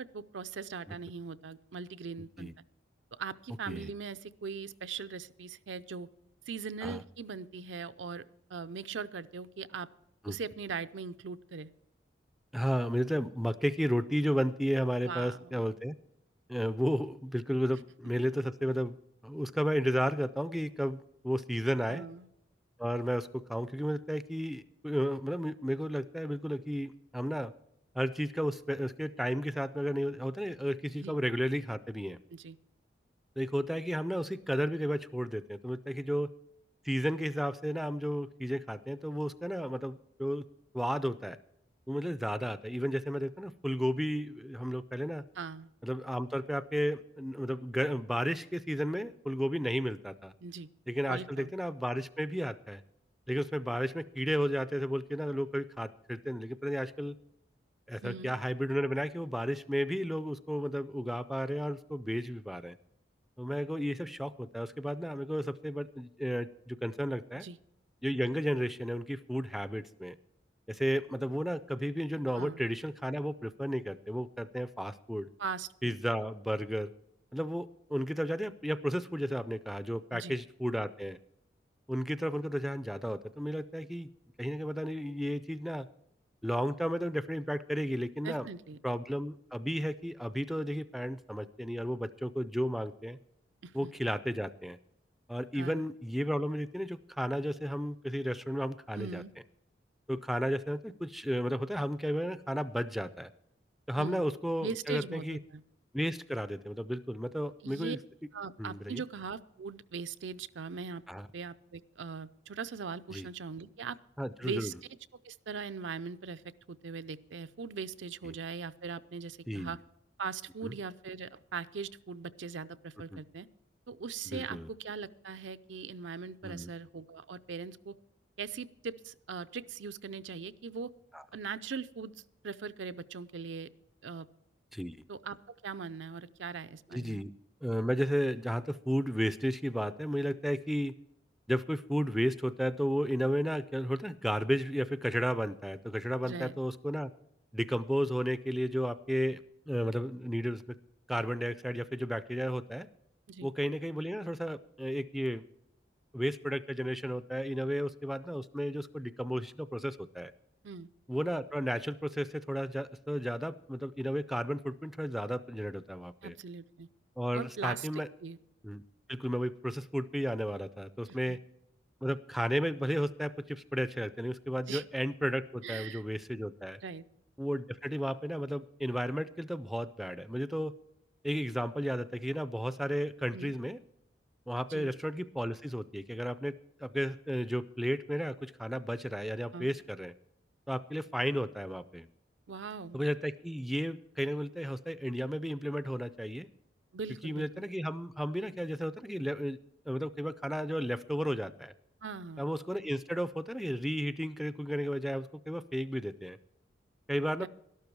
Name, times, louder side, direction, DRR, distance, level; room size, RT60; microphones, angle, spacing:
voice 1, 0.0-2.5 3.1-6.1 6.5-9.9 10.3-11.7 15.0-15.6 21.9-22.3 31.0-31.2 32.3-32.6 45.4-45.7 50.4-50.7 51.1-51.5 58.0-58.3 67.4-67.6 72.4-72.6 75.4-76.0 80.1-80.4 88.2-88.8 93.6-93.9 95.5-95.8 98.9-99.3 104.0-104.2 104.6-105.6 107.6-108.0 108.3-111.0 111.3-114.0 114.4-114.7 115.2-116.4 116.7-119.8 120.2-123.5 123.9-127.9 128.4-130.9 131.3-132.1 132.4-133.7 134.0-134.3 135.1-137.2 146.2-146.5 153.3-153.5 160.6-160.9 166.2-166.9 167.3-168.4 171.1-171.4 174.7-174.8 175.6-176.0 176.8-177.0 183.3-183.5 184.7-184.9 189.5-189.7 192.5-193.0 196.9-197.6 202.0-202.4 207.4-207.5, right 5 dB, 80° right, 12 dB, 0.5 m, -40 dB
voice 2, 12.5-16.0 16.5-19.0 19.2-22.0 22.8-27.5 28.0-32.2 33.4-36.3 36.8-40.5 40.7-41.4 41.9-45.2 45.8-50.3 50.9-52.8 53.3-57.1 57.9-62.8 63.4-67.5 68.0-70.2 70.7-75.3 75.8-76.9 77.3-81.2 81.9-84.1 84.4-85.9 86.4-88.5 88.8-93.2 93.7-94.8 95.3-99.2 100.1-103.3 103.9-105.4 105.9-108.0 108.6-109.0 111.1-111.3 113.1-113.3 114.2-114.7 118.2-118.3 119.5-119.8 120.6-120.7 123.1-123.2 124.3-124.7 126.4-126.7 131.1-131.2 134.7-135.0 136.9-137.3 137.6-140.9 141.5-147.1 147.5-149.4 149.7-150.6 151.1-152.9 153.4-155.4 156.1-160.3 161.1-166.3 167.2-168.1 168.6-168.8 169.1-171.4 172.0-176.8 177.4-180.7 181.2-183.8 184.5-190.1 190.7-192.1 192.9-196.5 197.2-199.6 199.9-201.7 202.4-206.4 207.1-207.5, equal, ahead, 13 dB, 0.3 m, -33 dB
12.5 x 12.0 x 4.7 m, 0.81 s
head